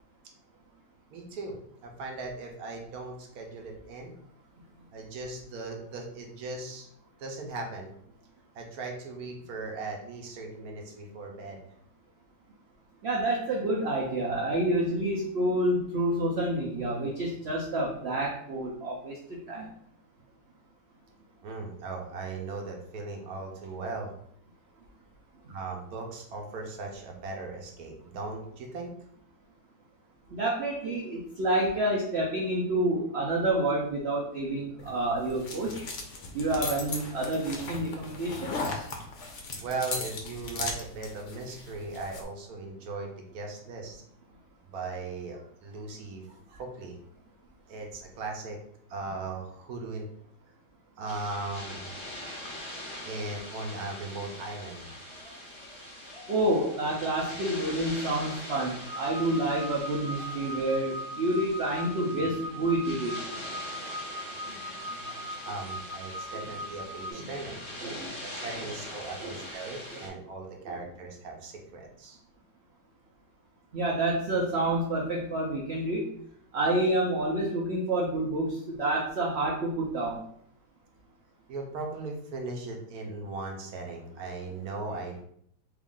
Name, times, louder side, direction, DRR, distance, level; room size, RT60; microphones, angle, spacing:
voice 1, 1.1-1.5 1.8-4.1 4.9-6.9 7.2-7.9 8.5-11.6 21.4-24.1 25.5-28.9 39.6-44.0 44.7-47.0 47.7-48.6 48.9-50.1 51.0-52.0 53.0-54.9 65.4-67.6 68.2-72.2 81.5-85.2, right 3 dB, 65° right, 2 dB, 1.0 m, -38 dB
voice 2, 13.0-19.7 30.3-35.8 36.3-38.8 56.3-63.4 66.3-66.5 67.1-67.3 67.8-68.1 68.5-68.7 69.2-69.4 69.9-70.0 70.6-70.7 73.7-76.0 76.5-80.2, right 1 dB, 85° right, -3 dB, 0.5 m, -29 dB
sound 1, 34.8-42.2, left 3 dB, 65° left, 0.7 m, -38 dB
sound 2, 51.0-70.1, left 1 dB, 50° left, 0.3 m, -43 dB
sound 3, 58.8-67.1, equal, 25° right, 0.4 m, -40 dB
3.5 x 2.4 x 3.6 m, 0.68 s
omnidirectional pair, 1.9 m